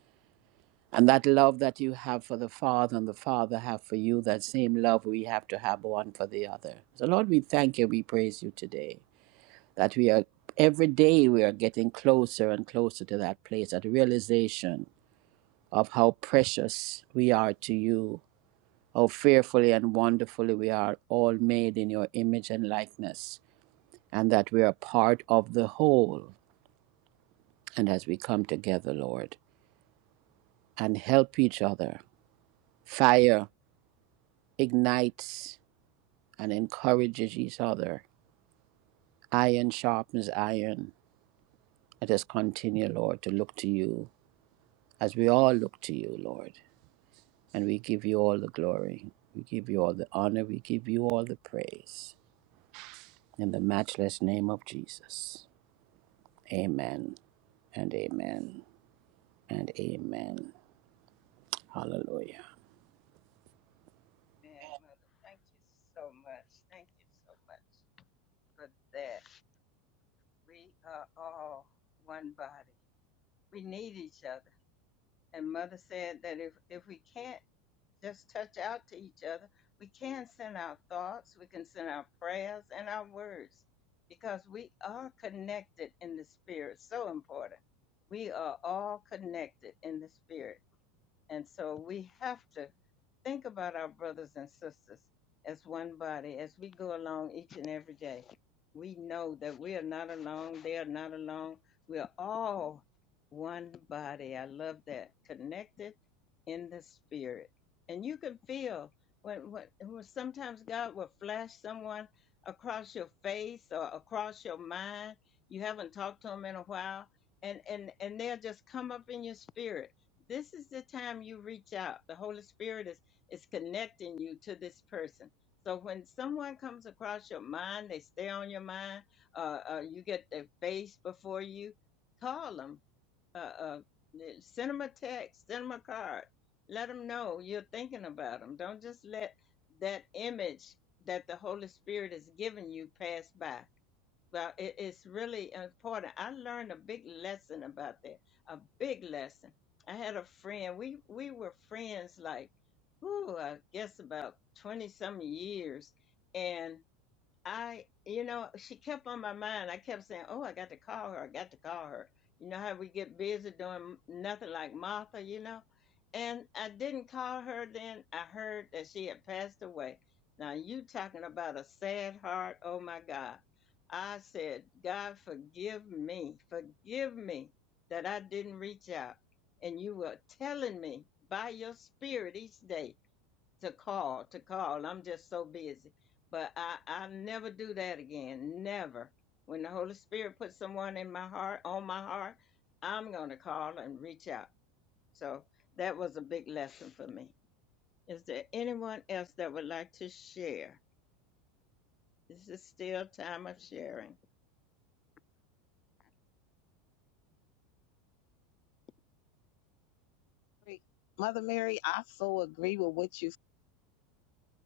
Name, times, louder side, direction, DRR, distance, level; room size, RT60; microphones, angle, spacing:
voice 1, 0.9-9.0 9.8-10.2 10.6-14.8 15.7-18.2 18.9-23.4 24.1-26.3 27.7-29.3 30.8-32.0 32.9-33.5 34.6-35.6 36.4-38.0 39.3-40.9 42.0-44.1 45.0-46.5 47.5-49.1 49.3-52.1 52.7-53.1 53.4-55.4 56.5-57.1 57.7-58.6 59.5-60.5 61.7-62.5 64.6-64.8, right 28 dB, 55° right, 0.6 m, -28 dB
voice 2, 64.4-64.9 65.2-65.4 66.0-66.8 67.5-67.6 68.6-69.4 70.5-71.6 72.1-72.6 73.5-74.4 75.3-77.4 78.0-79.5 79.8-83.6 84.2-87.6 88.1-90.6 91.3-92.7 93.2-95.0 95.4-98.4 98.7-101.6 101.9-102.8 103.3-105.9 106.5-107.5 107.9-108.9 109.2-112.1 112.4-115.2 115.5-117.1 117.4-119.9 120.3-123.0 123.3-125.3 125.7-131.7 132.2-132.8 133.3-133.8 134.1-136.3 136.7-139.3 139.8-140.7 141.1-143.7 144.3-148.2 148.5-149.4 149.9-152.5 153.0-155.9 156.3-156.8 157.4-162.1 162.4-165.6 166.1-170.0 170.4-173.4 173.9-177.5 177.9-179.2 179.6-181.0 181.3-182.9 183.6-185.9 186.3-189.1 189.5-192.4 192.8-194.5 195.1-195.4 195.8-197.3 198.1-200.8 202.3-204.2, left 9 dB, 30° left, 5.1 m, -41 dB
voice 3, 211.2-213.4, left 30 dB, 65° left, 3.3 m, -34 dB
open air
supercardioid pair, 125°, 0 cm